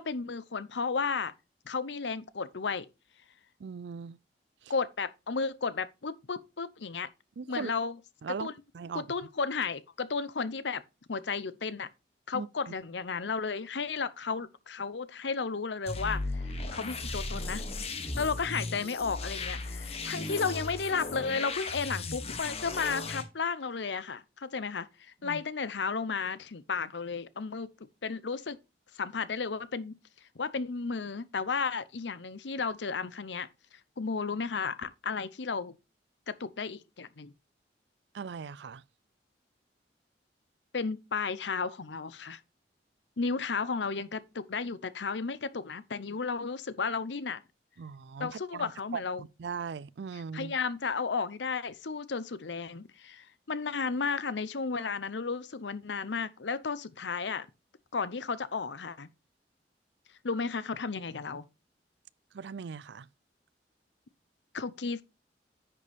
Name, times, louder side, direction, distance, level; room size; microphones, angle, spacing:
voice 1, 0.0-1.3 1.7-2.9 4.7-7.1 7.5-8.0 8.3-8.5 8.9-10.8 11.1-11.9 12.3-17.6 18.0-27.7 28.0-28.6 28.9-30.0 30.4-33.5 34.0-35.7 36.3-37.3 40.7-42.4 43.2-47.4 48.2-49.2 50.1-57.5 57.9-59.1 60.2-61.5 64.5-65.0, left 5 dB, 80° left, 0.7 m, -33 dB
voice 2, 3.6-4.2 4.6-4.7 7.4-7.7 8.2-8.5 8.7-9.1 12.3-12.5 25.2-25.4 38.1-38.8 47.8-50.5 62.3-63.1, right 6 dB, 75° right, 0.4 m, -39 dB
sound 1, 15.9-23.2, left 3 dB, 35° left, 1.2 m, -36 dB
10.0 x 6.6 x 3.5 m
head